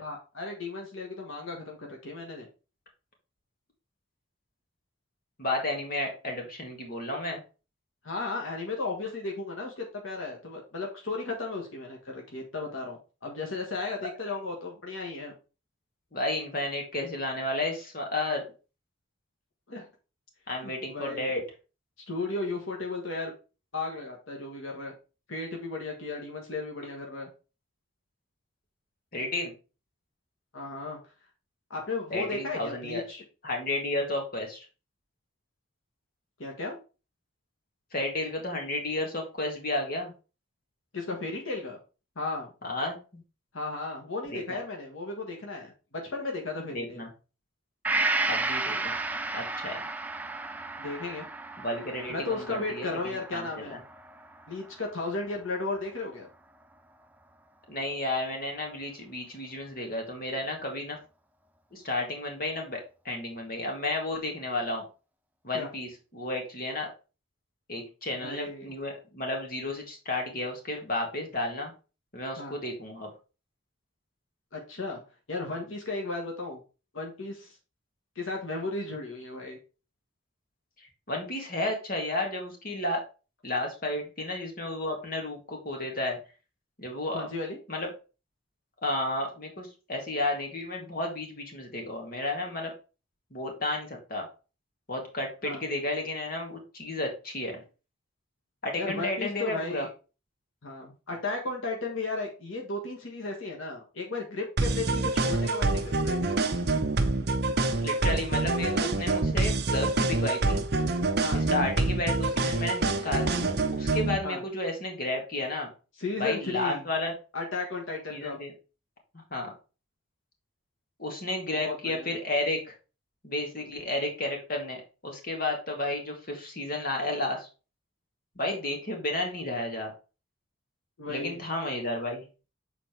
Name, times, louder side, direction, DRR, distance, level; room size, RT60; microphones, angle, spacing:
voice 1, 0.0-2.5 8.0-15.4 19.7-19.8 20.6-21.3 22.1-23.3 23.7-24.9 25.3-27.3 30.5-31.0 31.7-33.2 36.4-36.8 40.9-41.8 42.1-42.5 43.5-47.0 50.8-51.2 52.1-53.8 54.5-56.3 65.5-65.7 68.2-68.7 72.4-72.5 74.5-75.0 75.3-76.6 76.9-77.6 78.1-79.6 87.1-87.6 95.4-95.6 98.8-99.9 100.6-106.5 111.2-111.4 114.2-114.4 116.0-116.8 117.3-118.4 121.5-122.1 131.0-131.4, left 3 dB, 75° left, 1 dB, 1.4 m, -35 dB
voice 2, 5.4-7.4 16.1-18.4 20.5-21.4 29.1-29.5 32.1-33.0 33.4-34.7 37.9-40.1 42.6-43.2 44.3-44.6 46.7-47.1 48.3-48.9 49.3-49.8 51.6-53.8 57.7-61.0 61.7-64.9 65.4-66.9 67.7-71.7 72.1-73.1 80.8-83.0 83.4-86.2 86.8-87.3 87.7-87.9 88.8-92.7 93.3-94.3 94.9-97.6 98.6-99.9 107.8-110.6 111.3-115.7 116.2-117.1 118.1-118.5 119.3-119.5 121.0-122.7 123.2-127.5 128.4-129.9 131.1-132.2, left 2 dB, 45° left, 1 dB, 1.9 m, -32 dB
Gong, 47.8-55.5 55.9-56.0, right 2 dB, 10° right, 0.3 m, -33 dB
sound 1, 104.6-114.2, right 2 dB, 55° right, 0.7 m, -26 dB
7.0 x 4.0 x 4.5 m, 0.33 s
head